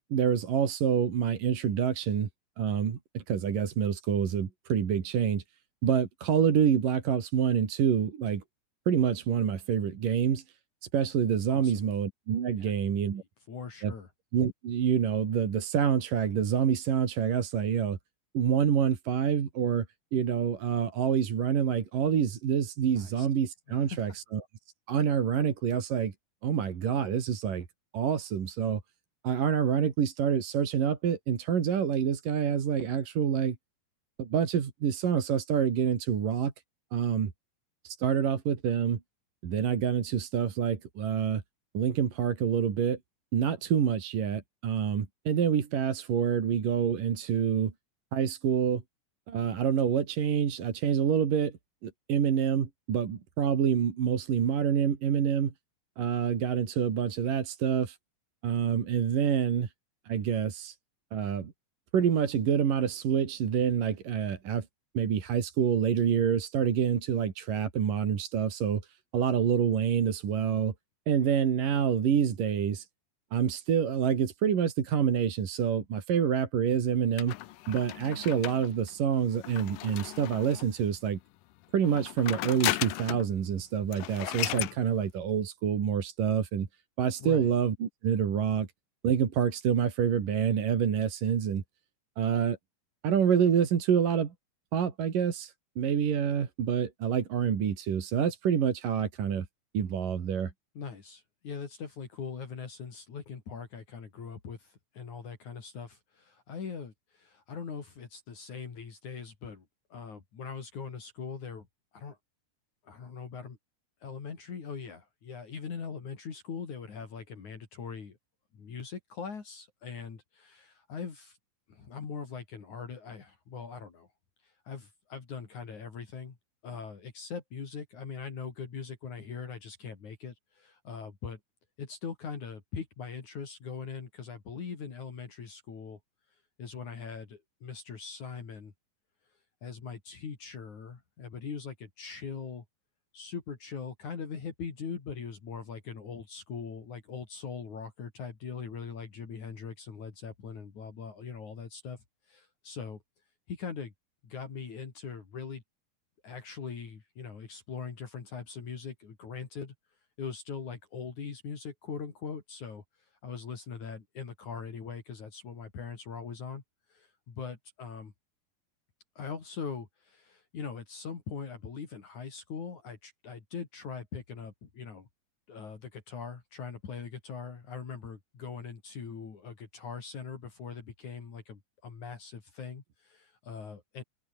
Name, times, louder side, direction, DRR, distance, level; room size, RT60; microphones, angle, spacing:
voice 1, 0.1-2.3 2.6-5.4 5.8-8.4 8.9-10.4 10.9-13.2 13.8-13.9 14.3-18.0 18.3-19.9 20.1-24.4 24.9-26.1 26.4-27.7 27.9-28.8 29.2-33.6 34.2-36.5 36.9-37.3 37.8-39.0 39.4-41.4 41.7-43.0 43.3-47.7 48.1-48.8 49.3-55.5 56.0-58.0 58.4-59.7 60.1-60.8 61.1-61.5 61.9-64.7 64.9-68.8 69.1-70.7 71.1-72.9 73.3-77.3 77.7-81.2 81.7-86.7 87.0-88.7 89.0-91.6 92.2-92.6 93.0-94.3 94.7-99.5 99.7-100.5, right 8 dB, 75° right, 4.3 m, -27 dB
voice 2, 11.5-11.9 12.6-12.7 13.5-14.1 22.9-23.3 23.7-24.0 87.2-87.5 100.7-111.7 111.9-112.2 112.8-113.6 114.0-118.2 118.5-121.4 121.7-124.1 124.4-126.4 126.6-131.4 131.8-136.0 136.6-138.7 139.6-142.6 143.1-153.0 153.5-153.9 154.2-155.6 156.2-159.7 160.2-162.8 163.2-166.6 166.9-168.1 169.2-175.1 175.5-184.0, left 6 dB, 60° left, 4.8 m, -41 dB
sound 1, 77.2-80.8 81.8-83.3 83.6-83.7 83.9-84.8, left 17 dB, 80° left, 2.4 m, -35 dB
open air
omnidirectional pair, 3.9 m